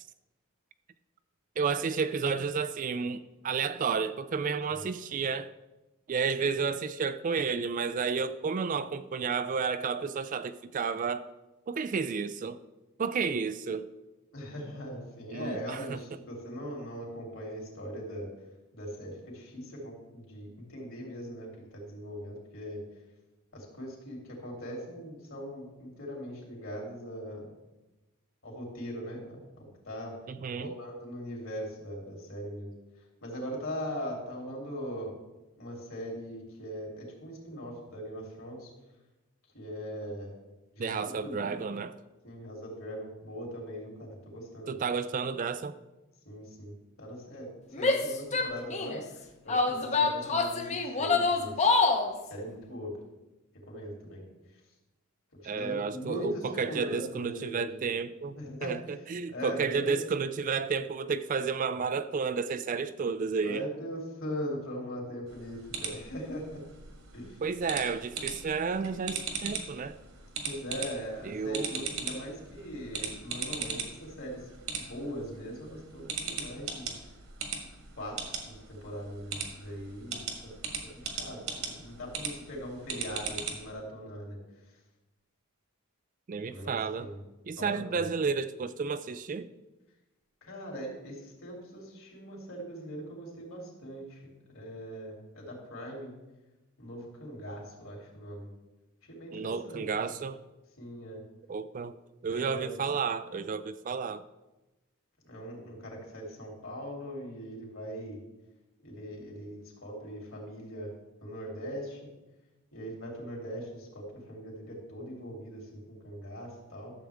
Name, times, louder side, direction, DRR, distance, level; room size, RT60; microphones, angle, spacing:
voice 1, 1.6-5.5 6.1-11.3 11.7-12.6 13.0-13.9 15.3-16.0 30.3-30.7 40.8-42.0 44.7-45.8 55.4-63.6 67.4-70.0 71.2-71.9 86.3-87.1 87.5-89.5 99.3-100.4 101.5-101.9 102.2-104.2, right 5 dB, 35° right, 13 dB, 0.3 m, -31 dB
voice 2, 14.3-18.3 18.7-22.8 23.5-27.5 28.4-30.1 30.6-32.7 33.2-35.1 35.6-38.7 39.5-40.3 40.7-41.6 42.2-44.8 46.2-47.5 47.8-51.5 52.3-52.9 53.7-54.2 55.4-57.7 58.4-58.7 59.3-60.1 63.4-66.6 67.1-67.4 70.4-74.4 74.8-76.9 78.0-80.5 81.1-84.4 86.5-87.2 87.6-88.1 90.4-94.2 94.5-96.1 96.8-98.5 99.1-99.9 100.8-101.2 102.2-102.7 105.2-108.2 108.8-110.9 111.2-112.1 112.7-116.9, equal, 65° left, -2 dB, 3.1 m, -40 dB
Female speech woman speaking / Yell, 47.7-49.0 49.5-52.1, left 3 dB, 30° left, 0.8 m, -26 dB
sound 1, 65.3-83.7, right 5 dB, 65° right, 1.7 m, -39 dB
12.5 x 7.5 x 3.5 m, 1.0 s
head